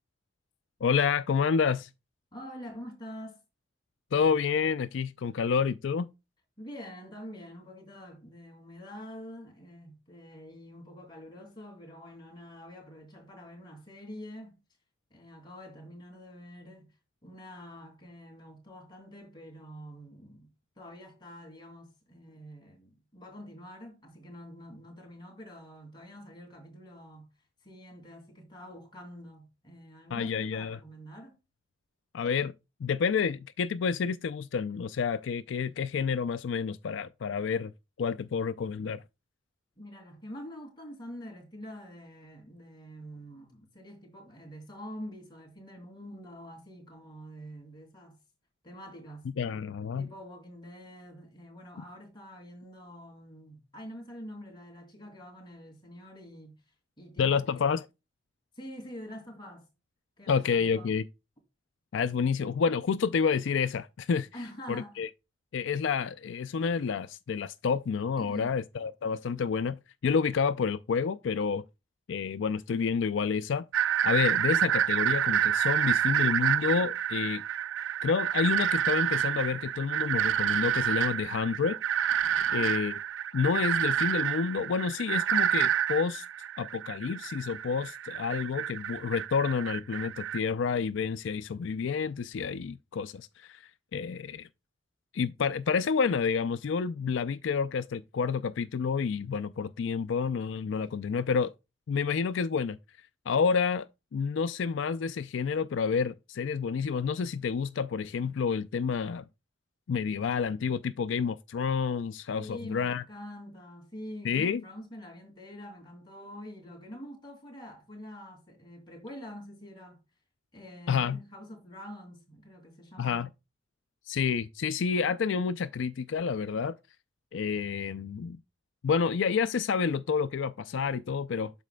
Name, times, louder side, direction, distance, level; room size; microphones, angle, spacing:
voice 1, 0.8-1.9 4.1-6.1 30.1-30.8 32.1-32.5 32.8-37.7 38.0-39.0 49.4-50.1 57.2-57.8 60.3-61.0 61.9-64.3 64.7-65.1 65.5-71.6 72.1-73.7 74.0-77.4 78.0-81.8 82.5-82.9 83.3-86.2 86.6-93.6 93.9-94.5 95.1-101.5 101.9-102.8 103.3-103.9 104.1-109.2 109.9-113.0 114.2-114.6 120.9-121.2 123.0-123.3 124.1-126.7 127.3-128.4 128.8-131.5, left 6 dB, 75° left, 0.4 m, -29 dB
voice 2, 2.3-3.4 6.6-14.6 15.1-16.9 17.2-27.3 27.6-31.4 39.8-48.2 48.6-49.3 50.0-56.6 57.0-57.7 58.5-59.7 60.2-61.0 64.3-65.0 68.2-68.5 82.4-82.8 112.4-120.0 120.5-123.3, equal, 25° left, 2.6 m, -46 dB
sound 1, 73.7-90.4, right 10 dB, 85° right, 0.4 m, -28 dB
12.5 x 4.1 x 2.2 m
head